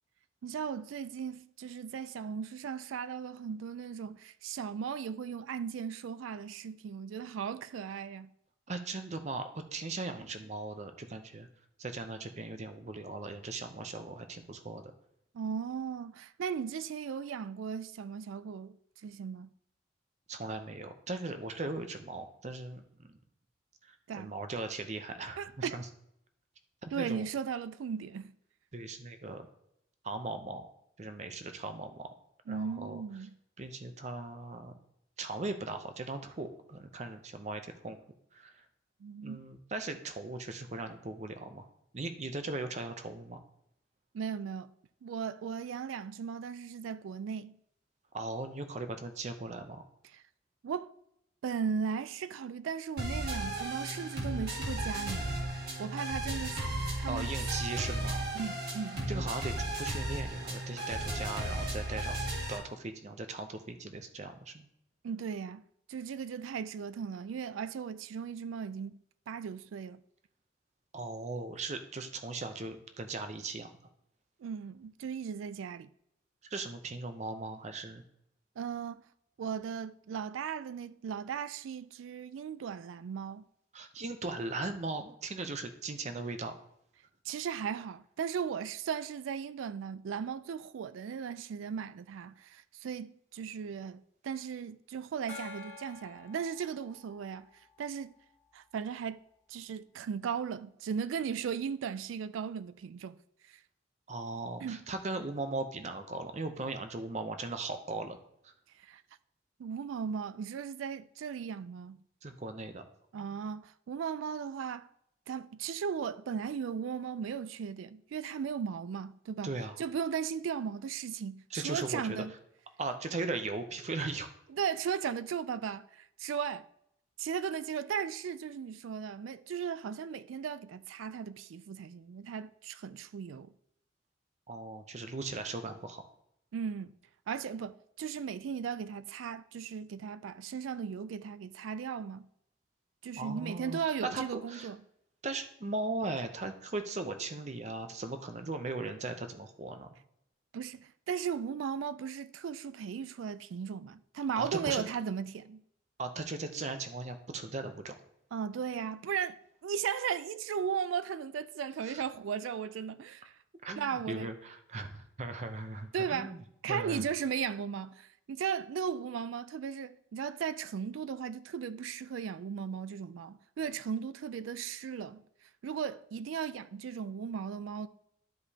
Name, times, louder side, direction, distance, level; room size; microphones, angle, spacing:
voice 1, 0.4-8.3 15.3-18.8 19.0-19.5 24.1-24.3 25.4-25.8 26.9-28.3 32.5-33.3 39.0-39.4 44.1-44.7 45.0-47.6 50.1-50.2 50.6-50.9 51.4-55.4 55.8-56.7 57.0-57.3 58.3-59.1 65.0-65.6 65.9-69.0 69.3-70.0 74.4-75.9 78.6-79.0 79.4-83.4 87.3-97.5 97.8-98.1 98.5-99.2 99.5-103.2 103.5-103.6 104.6-104.8 108.8-109.0 109.6-112.0 113.1-114.9 115.3-119.5 119.8-122.3 124.5-126.6 127.2-133.5 136.5-136.9 137.3-142.3 143.0-144.8 150.5-155.6 158.3-163.3 163.7-164.3 165.9-166.4 166.6-175.2 175.6-177.9, right 7 dB, 85° right, 0.3 m, -36 dB
voice 2, 8.7-11.5 11.8-14.8 20.3-23.2 23.8-25.9 26.8-27.2 28.7-29.4 30.0-30.7 31.0-32.1 32.5-33.0 33.6-34.7 35.2-38.0 38.3-38.6 39.2-41.7 41.9-43.4 48.1-49.8 57.1-58.3 59.1-64.7 70.9-73.7 76.5-78.0 83.7-86.5 104.1-108.2 108.4-108.5 112.2-112.8 119.4-119.7 121.5-122.2 122.8-124.3 134.5-136.0 143.2-143.8 144.1-144.7 145.2-149.9 154.4-154.8 156.0-157.9 161.8-162.0 163.6-166.4 166.7-167.0, right 3 dB, 35° right, 0.6 m, -38 dB
sound 1, 53.0-62.6, right 1 dB, 50° right, 2.0 m, -35 dB
Gong, 95.3-98.5, left 4 dB, 10° left, 1.4 m, -50 dB
11.5 x 5.0 x 2.8 m
head